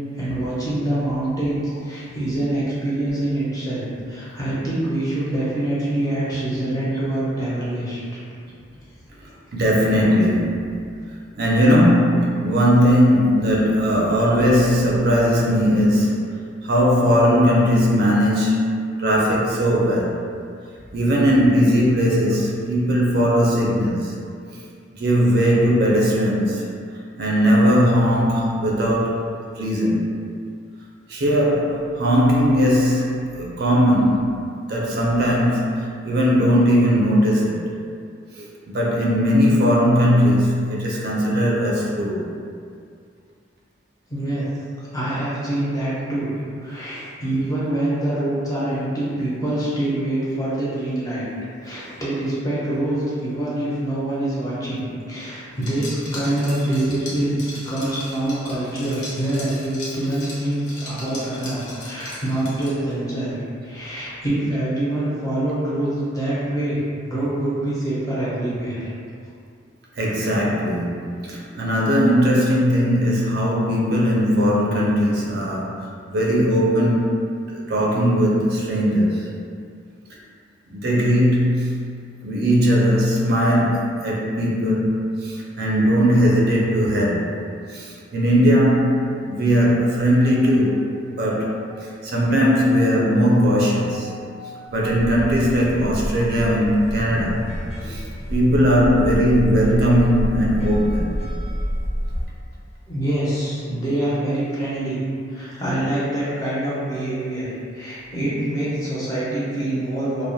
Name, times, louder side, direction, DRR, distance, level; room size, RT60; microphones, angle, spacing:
voice 1, 0.2-8.2 44.1-44.4 44.9-46.3 46.6-51.3 51.6-54.8 55.1-66.8 67.1-68.9 102.9-105.0 105.3-110.2, right 1 dB, 20° left, -9 dB, 0.5 m, -25 dB
voice 2, 9.5-10.8 11.4-16.3 16.6-20.2 20.9-24.2 24.9-26.6 27.2-29.2 29.6-30.2 31.1-34.4 34.7-37.6 38.3-42.3 70.0-79.3 80.7-81.8 82.2-87.3 87.7-90.9 91.2-97.4 97.9-98.0 98.3-101.1, equal, 55° right, -4 dB, 0.4 m, -19 dB
Liquid, 55.6-63.0, left 1 dB, 70° left, 0.7 m, -38 dB
sound 1, 94.8-102.3, equal, 90° left, 1.0 m, -28 dB
2.2 x 2.0 x 2.6 m, 2.3 s
head